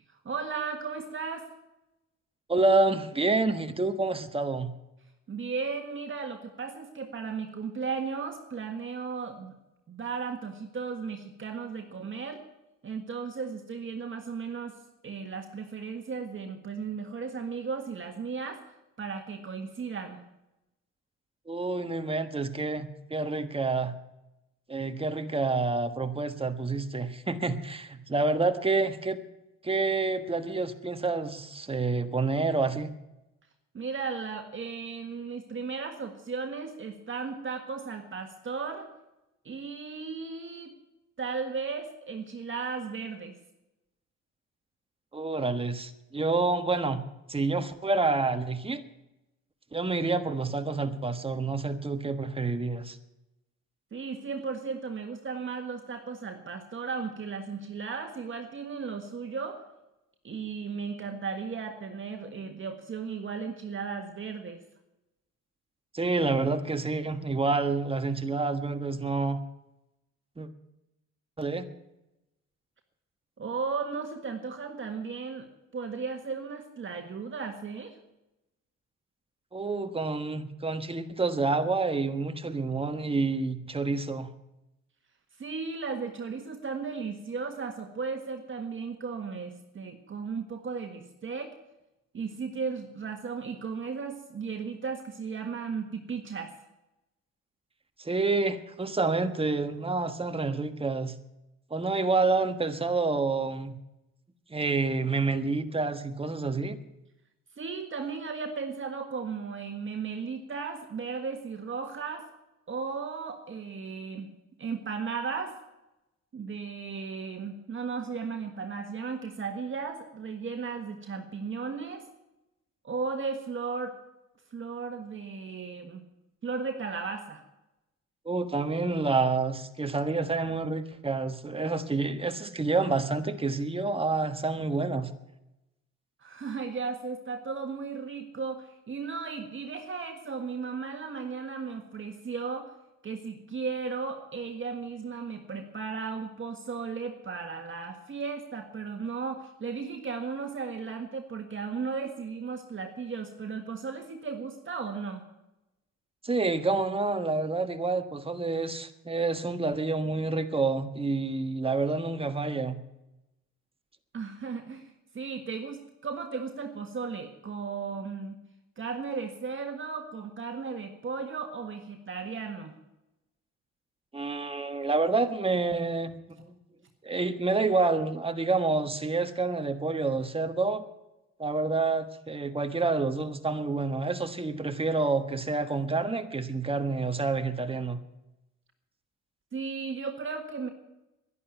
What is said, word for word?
Hola, ¿cómo estás? Hola, bien, ¿y tú cómo has estado? Bien, mira, lo que pasa es que para mi cumpleaños planeo dar antojitos mexicanos de comer, entonces estoy viendo más o menos eh, las preferencias de pues mis mejores amigos y las mías para que coincidan. Uy, no inventes, qué, qué rica, eh, qué rica propuesta pusiste. La verdad, ¿qué, qué, qué platillos piensas eh, poner o así? Mira, la- en mis primeras opciones están tacos al pastor y tal vez enchiladas verdes. Órales, yo, bueno, si yo fuera a elegir, yo me iría por los tacos al pastor, no sé tú qué preferirías. Sí, cien por ciento me gustan más los tacos al pastor, aunque las enchiladas igual tienen lo suyo y me encantaría tener eh, de opción igual enchiladas verdes. Sí, la verdad que sí, igual las enchiladas verdes no. No sé. O no se te antojan también, podría ser unas tlayudas, ¿eh? Uh, con, con chilitos de agua y mucho limón y chorizo. Sí, las de chorizo están deliciosas o puede ser también con este, con un poco de bistec y sí tienes razón y con esas hierbitas que se llaman pipichas. Sí, justamente, no, están re ricas. O no, igual han pensado eh, memelitas y cosas así. Sí, también había pensado como en memelitas verdes y rojas o eh, empanadas de, no, no se llaman empanadas, se llaman quesadillas rellenas de champiñones o de flor, flor de, flor de calabaza. Uh, también las quesadillas saben muy ricas. Esas que, lle- esas que llevan bastante quesillo, ah, están muy buenas. Ya se está todo muy rico. Y no, y, y deja eso, mi mamá en la mañana me ofreció que si quiero, ella misma me prepara un pozole para la fiesta, pero no, le dije que aún no se adelante porque aún no decidimos platillos, pero el pozole sí te gusta o no. Sí, cómo no, la verdad, igual el pozole es, es un platillo muy rico y la verdad nunca falla. Sí, te gusta, ¿cómo te gusta el pozole? ¿Con carne de cerdo, con carne de pollo o vegetariano? Mm, la verdad me, eh, me da igual, ah, digamos, si es carne de pollo o de cerdo, la verdad, eh, cualquiera de los dos está muy bueno. Eso sí, prefiero que sea con carne que sin carne, o sea, vegetariano. Sí, yo creo que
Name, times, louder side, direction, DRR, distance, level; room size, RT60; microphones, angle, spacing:
voice 1, 0.1-1.5 5.3-9.6 9.9-12.4 12.8-14.8 15.0-18.6 19.0-20.2 33.7-38.9 39.4-40.8 41.2-43.4 53.9-59.6 60.2-64.6 73.4-75.5 75.7-78.0 85.4-91.5 92.1-96.5 107.6-112.3 112.7-114.3 114.6-115.6 116.3-122.1 122.8-124.0 124.5-126.0 126.4-127.4 136.2-142.7 143.0-155.2 164.1-168.4 168.8-172.7 189.5-190.7, right 5 dB, 40° right, 5 dB, 1.7 m, -35 dB
voice 2, 2.5-4.7 21.5-23.9 24.7-29.2 29.6-32.9 45.1-47.0 47.3-48.8 49.7-53.0 65.9-69.4 70.4-70.5 71.4-71.6 79.5-84.3 98.0-101.1 101.7-103.8 104.5-106.8 128.2-135.1 156.2-162.8 174.1-176.6 177.0-180.8 181.4-188.0, right 3 dB, 20° right, 8 dB, 1.4 m, -28 dB
11.5 x 11.0 x 9.1 m, 0.92 s
cardioid pair, 90°, 30 cm